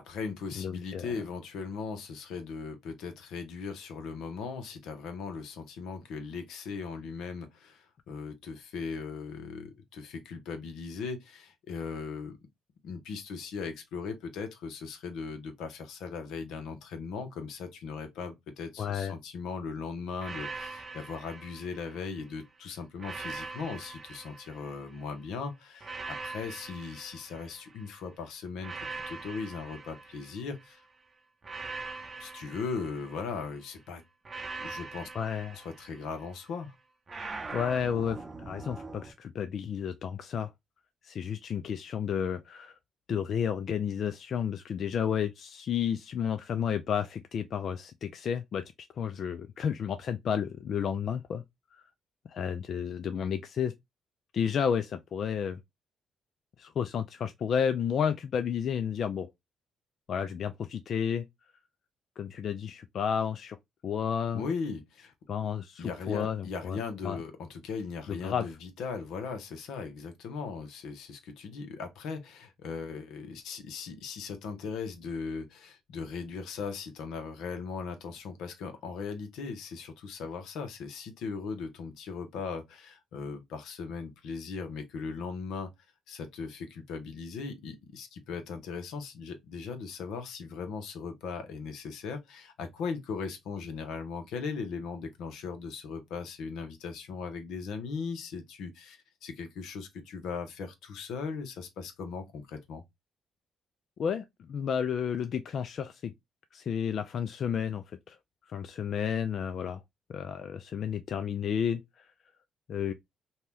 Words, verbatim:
Après une Donc possibilité heu éventuellement, ce serait de peut-être réduire sur le moment, si tu as vraiment le sentiment que l'excès en lui-même, heu, te fait, heu, te fait culpabiliser et heu, une piste aussi à explorer peut-être, ce serait de de pas faire ça la veille d'un entraînement. Comme ça, tu n'aurais pas peut-être ce Ouais. sentiment le lendemain de d'avoir abusé la veille et de tout simplement physiquement aussi te sentir, heu, moins bien. Après si si ça reste une fois par semaine que tu t'autorises un repas plaisir si tu veux, heu, voilà, heu, c'est pas je pense pas que Ouais. ce soit très grave en soi. Ouais, ouais, ouais, f tu as raison, faut pas que je culpabilise tant que ça. C'est juste une question de de réorganisation parce que déjà, ouais, si si mon entraînement est pas affecté par, heu, cet excès, bah, typiquement je que je m'entraîne pas le le lendemain, quoi, heu, de de mon excès. Déjà, ouais, ça pourrait, heu, se ressentir enfin, je pourrais moins culpabiliser et me dire: «Bon, voilà, j'ai bien profité». Comme tu l'as dit, je suis pas en surpoids, Oui, pas en il y a rien sous-poids, il donc y a ouais, rien ouais, de en tout cas, il n'y a de rien de grave. vital. Voilà, c'est ça exactement, c'est c'est ce que tu dis. Après, heu, si si si ça t'intéresse de de réduire ça, si tu en as réellement l'intention parce qu'en réalité, c'est surtout savoir ça, c'est si tu es heureux de ton petit repas, heu heu, par semaine plaisir, mais que le lendemain, ça te fait culpabiliser, i i ce qui peut être intéressant, c'est déj déjà de savoir si vraiment ce repas est nécessaire. À quoi il correspond généralement? Quel est l'élément déclencheur de ce repas? C'est une invitation avec des amis? C'est tu c'est quelque chose que tu vas faire tout seul? Ça se passe comment concrètement? Ouais, bah, le le déclencheur, c'est c'est la fin de semaine, en fait. Fin de semaine, heu, voilà, heu, la semaine est terminée, heu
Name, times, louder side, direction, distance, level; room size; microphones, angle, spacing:
voice 1, 0.0-12.4 12.8-30.8 32.2-34.0 34.6-35.1 35.5-36.7 64.3-65.1 65.8-85.7 86.1-102.8, left 5 dB, 85° left, 0.8 m, -38 dB
voice 2, 0.6-1.1 18.8-19.1 35.1-35.6 37.5-40.5 41.0-42.7 43.1-51.4 51.7-51.9 52.3-53.7 54.3-55.6 56.6-59.3 60.1-61.3 62.2-63.6 63.8-64.4 65.3-67.2 68.1-68.5 104.0-106.1 106.5-108.2 108.5-109.8 110.1-112.1 112.7-112.9, left 7 dB, 60° left, 0.3 m, -32 dB
sound 1, 20.2-22.3 23.0-25.1 25.8-28.0 28.6-30.8 31.4-33.6 34.3-36.4 37.1-39.1, right 3 dB, 35° right, 0.7 m, -42 dB
2.8 x 2.3 x 3.2 m
cardioid pair, 90°, 0 cm